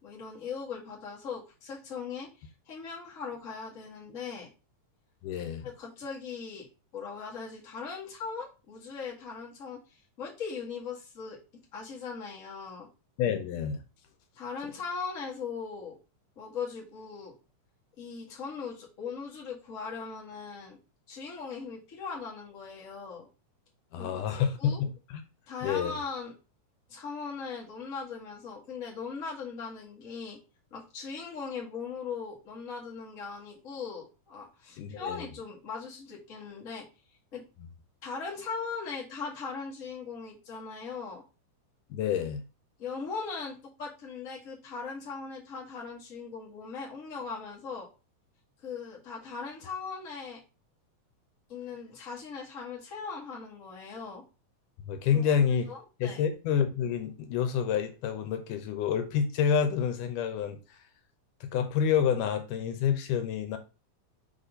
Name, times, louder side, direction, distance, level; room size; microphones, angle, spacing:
voice 1, 0.0-4.5 5.6-6.7 6.9-11.4 11.7-12.9 14.4-16.0 16.4-17.3 18.0-20.8 21.1-23.3 24.0-24.8 25.5-26.3 26.9-30.4 30.7-36.9 37.3-37.4 38.0-41.2 42.8-47.9 48.6-50.4 51.5-54.2 55.1-55.3 55.7-56.2, left 5 dB, 30° left, 1.9 m, -39 dB
voice 2, 5.2-5.7 13.2-13.8 23.9-25.2 25.6-26.0 34.8-35.2 41.9-42.4 54.9-55.7 56.0-60.6 61.4-63.6, left 8 dB, 80° left, 2.4 m, -28 dB
5.2 x 4.2 x 5.0 m
omnidirectional pair, 3.7 m